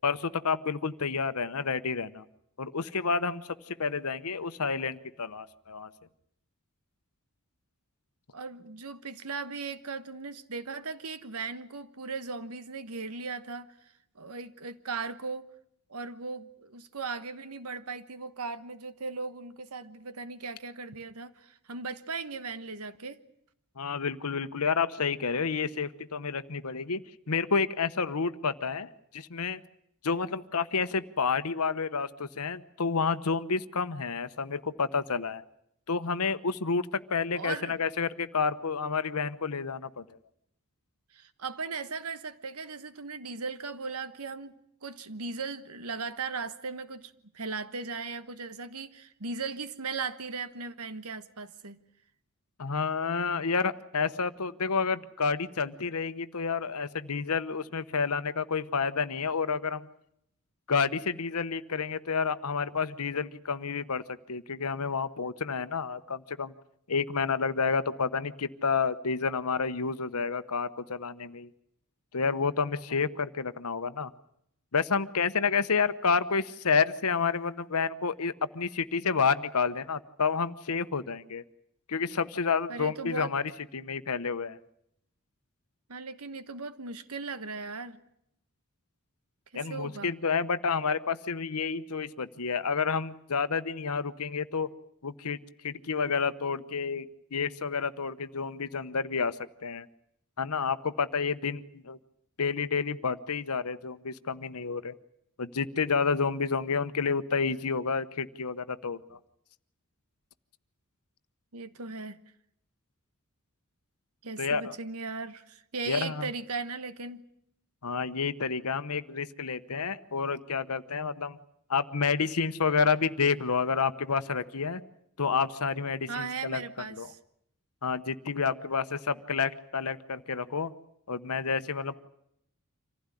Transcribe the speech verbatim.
परसों तक आप बिल्कुल तैयार रहना, रेडी रहना। और उसके बाद हम सबसे पहले जाएंगे उस आइलैंड की तलाश में वहां से। और जो पिछला भी एक का तुमने देखा था कि एक वैन को पूरे zombies ने घेर लिया था, एक, एक कार को, और वो उसको आगे भी नहीं बढ़ पाई थी, वो कार में जो थे लोग उनके साथ भी पता नहीं क्या क्या कर दिया था। हम बच पाएंगे वैन ले जाके? हाँ बिल्कुल बिल्कुल यार, आप सही कह रहे हो, ये सेफ्टी तो हमें रखनी पड़ेगी। मेरे को एक ऐसा रूट पता है जिसमें, जो मतलब काफी ऐसे पहाड़ी वाले रास्तों से हैं, तो वहाँ जोम्बिस कम हैं, ऐसा मेरे को पता चला है। तो हमें उस रूट तक पहले कैसे ना और कैसे करके कार को, हमारी वैन को ले जाना पड़ेगा। अपन ऐसा कर सकते हैं क्या, जैसे तुमने डीजल का बोला कि हम कुछ डीजल लगातार रास्ते में कुछ फैलाते जाएं, या कुछ ऐसा कि डीजल की स्मेल आती रहे अपने वैन के आसपास से। हाँ यार, ऐसा तो देखो, अगर गाड़ी चलती रहेगी तो यार ऐसे डीजल उसमें फैलाने का कोई फायदा नहीं है। और अगर हम गाड़ी से डीजल लीक करेंगे तो यार हमारे पास डीजल की कमी भी पड़ सकती है, क्योंकि हमें वहां पहुंचना है ना। कम से कम एक महीना लग जाएगा, तो पता नहीं कितना डीजल हमारा यूज हो जाएगा कार को चलाने में ही। तो यार वो तो हमें सेव करके रखना होगा ना। बस हम कैसे ना कैसे यार कार को इस शहर से, हमारे मतलब वैन को इ- अपनी सिटी से बाहर निकाल देना, तब हम सेफ हो जाएंगे। क्योंकि सबसे ज्यादा पर ये तो जोम्बीज बहुत, हमारी सिटी में ही फैले हुए हैं। हाँ लेकिन ये तो बहुत मुश्किल लग रहा है यार, यार कैसे होगा? मुश्किल तो है, बट हमारे पास सिर्फ यही चॉइस बची है। अगर हम ज्यादा दिन यहाँ रुकेंगे तो वो खिड़ खिड़की वगैरह तोड़ के, गेट्स वगैरह तोड़ के zombies अंदर भी आ सकते हैं। है ना, आपको पता है ये दिन डेली डेली बढ़ते ही जा रहे हैं, zombies कम ही नहीं हो रहे। और जितने ज्यादा zombies होंगे उनके लिए उतना इजी होगा खिड़की वगैरह तोड़ना। ये तो है, तो कैसे यार, बचेंगे यार? यही यार एक हम, तरीका है ना लेकिन। हाँ यही तरीका, हम एक रिस्क लेते हैं और क्या करते हैं मतलब, आप मेडिसिन्स वगैरह भी देख लो, अगर आपके पास रखी है तो आप सारी हाँ मेडिसिन्स है मेरे कलेक्ट कर लो। पास। हाँ जितनी भी आपके पास है सब कलेक्ट कलेक्ट करके रखो। और मैं जैसे मतलब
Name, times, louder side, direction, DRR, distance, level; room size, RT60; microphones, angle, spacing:
voice 1, 0.0-2.2 2.6-5.9 23.8-27.0 27.3-29.6 30.0-35.4 35.9-40.2 52.6-59.9 60.7-64.0 64.3-66.5 66.9-71.5 72.1-74.1 74.7-81.4 81.9-84.6 89.5-94.7 95.0-95.4 95.6-97.1 97.3-99.4 99.6-99.9 100.4-102.0 102.4-104.9 105.4-109.2 114.4-114.7 115.9-116.3 117.8-121.4 121.7-124.8 125.2-126.6 127.0-127.1 127.8-130.7 131.1-132.1, left 5 dB, 85° left, 13 dB, 1.0 m, -29 dB
voice 2, 8.3-13.7 14.1-15.5 15.9-23.2 37.3-37.7 41.1-51.8 76.0-76.2 82.7-83.3 85.9-88.0 89.5-90.1 111.5-112.2 114.2-117.3 126.1-127.2, right 4 dB, 80° right, 12 dB, 1.3 m, -38 dB
26.0 x 15.5 x 9.9 m, 0.76 s
head